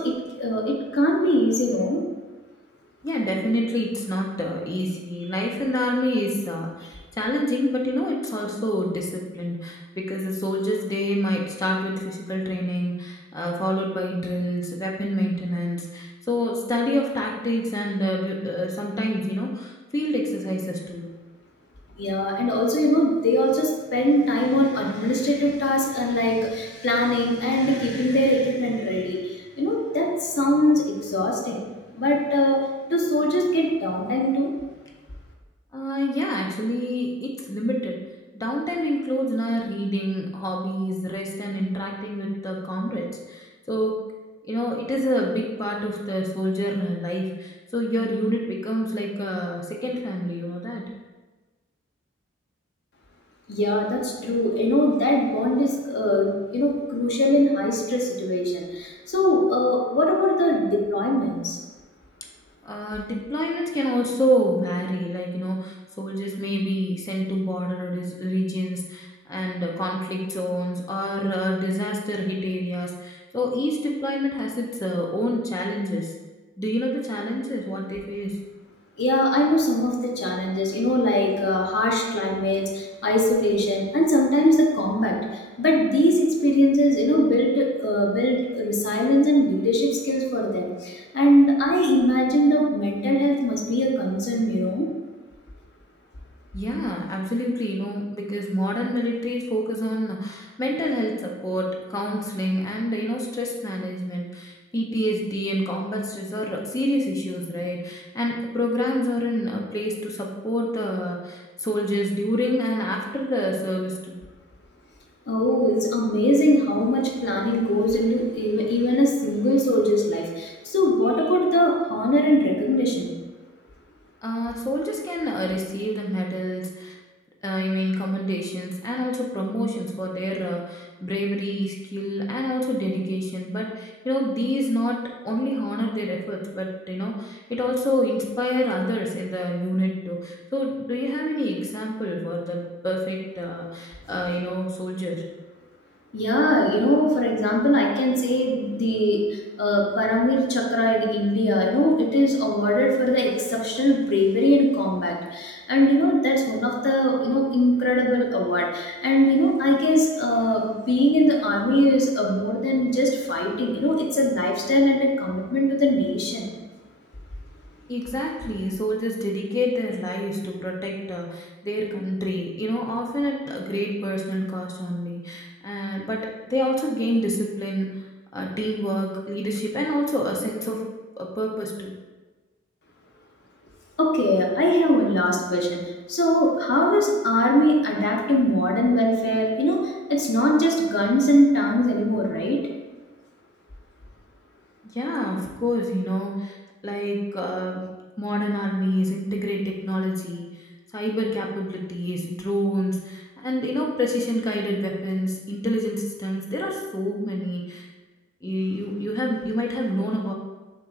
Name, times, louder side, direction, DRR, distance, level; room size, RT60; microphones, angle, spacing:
voice 1, 0.0-2.0 22.0-31.6 31.9-32.6 32.9-34.5 53.5-61.6 79.0-94.9 115.3-123.1 146.1-166.5 184.0-185.8 186.1-192.6, equal, 60° left, 1 dB, 0.7 m, -21 dB
voice 2, 3.0-21.1 35.7-38.0 38.3-43.9 44.5-50.8 62.6-76.1 76.6-78.4 96.5-114.2 124.2-127.0 127.4-145.2 167.9-178.0 178.3-180.8 181.2-181.9 194.9-196.6 196.8-197.8 198.2-207.9 208.4-210.3, equal, 20° left, 0 dB, 0.5 m, -27 dB
5.9 x 3.8 x 2.4 m, 1.3 s
head